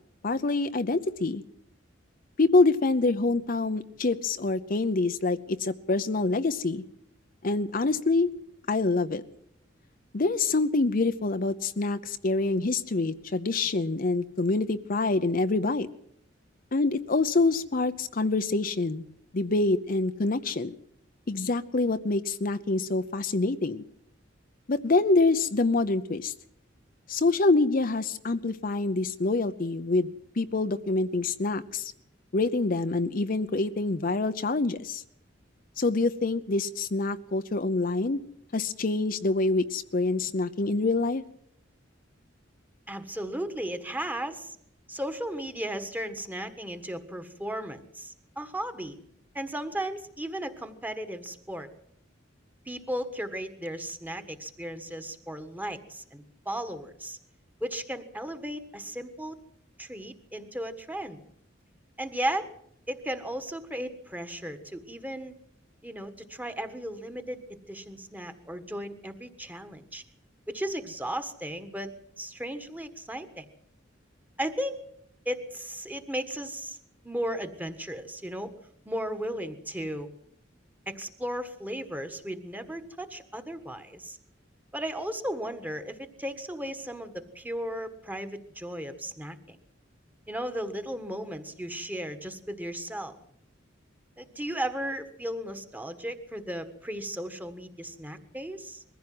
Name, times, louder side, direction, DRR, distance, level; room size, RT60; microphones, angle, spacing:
voice 1, 0.2-1.4 2.4-6.8 7.4-8.3 8.7-9.2 10.1-15.9 16.7-19.0 19.3-20.7 21.3-23.8 24.7-26.3 27.1-31.9 32.3-35.0 35.8-38.2 38.5-41.2, left 3 dB, 45° left, 10 dB, 0.7 m, -26 dB
voice 2, 42.9-44.6 44.9-49.0 49.3-51.7 52.6-57.2 57.6-59.4 59.8-61.2 62.0-62.5 62.9-65.3 65.8-70.0 70.5-73.4 74.4-74.8 75.2-76.8 77.0-78.5 78.8-80.1 80.9-84.2 84.7-89.6 90.3-93.2 94.2-98.8, right 1 dB, 10° right, 9 dB, 1.5 m, -35 dB
22.0 x 15.0 x 7.8 m, 0.71 s
head